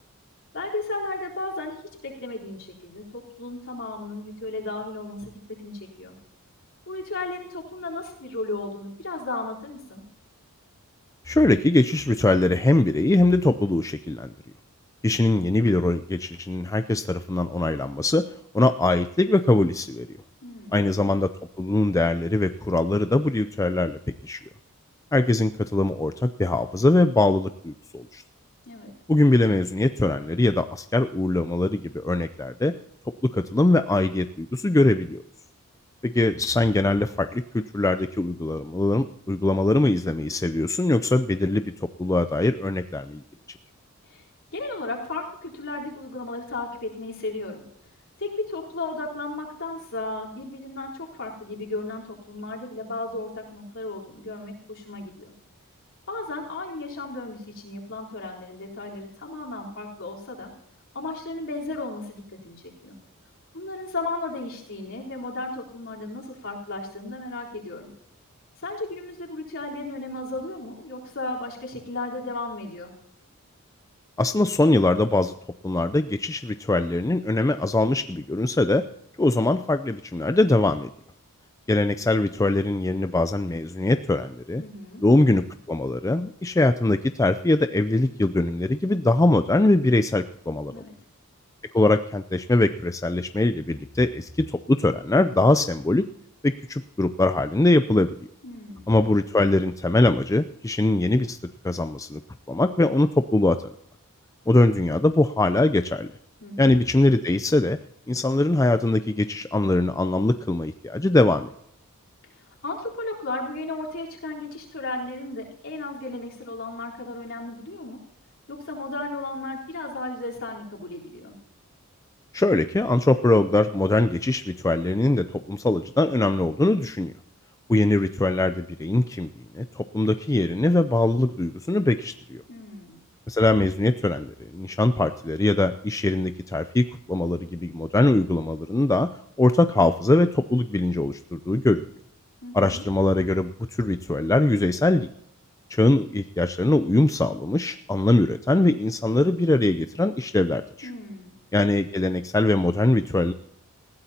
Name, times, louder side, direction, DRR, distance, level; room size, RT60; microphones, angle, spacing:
voice 1, 0.5-1.8 2.0-6.1 6.9-10.0 20.4-20.8 28.7-28.9 44.1-44.2 44.5-47.6 48.2-55.3 56.1-60.5 60.9-63.0 63.5-67.9 68.6-72.9 84.6-85.0 90.7-90.9 98.4-98.9 106.4-106.7 112.6-118.0 118.5-121.4 132.5-133.0 142.4-142.8 150.8-151.4, left 2 dB, 60° left, -3 dB, 3.9 m, -34 dB
voice 2, 11.3-14.3 15.0-18.2 18.5-20.1 20.7-21.3 21.6-24.4 25.1-28.2 29.1-32.7 33.3-35.2 36.0-41.7 42.0-43.2 74.2-75.3 75.6-78.8 79.2-80.9 81.7-84.6 85.0-90.8 91.7-96.0 96.4-98.2 98.9-101.4 101.6-102.2 102.5-103.6 104.5-106.1 106.6-107.8 108.1-111.5 122.3-127.1 127.7-129.3 129.5-132.4 133.3-139.1 139.4-141.8 142.5-143.5 143.8-145.1 145.7-150.9 151.5-153.3, left 2 dB, 15° left, 10 dB, 0.4 m, -22 dB
19.5 x 15.5 x 2.9 m, 0.75 s
head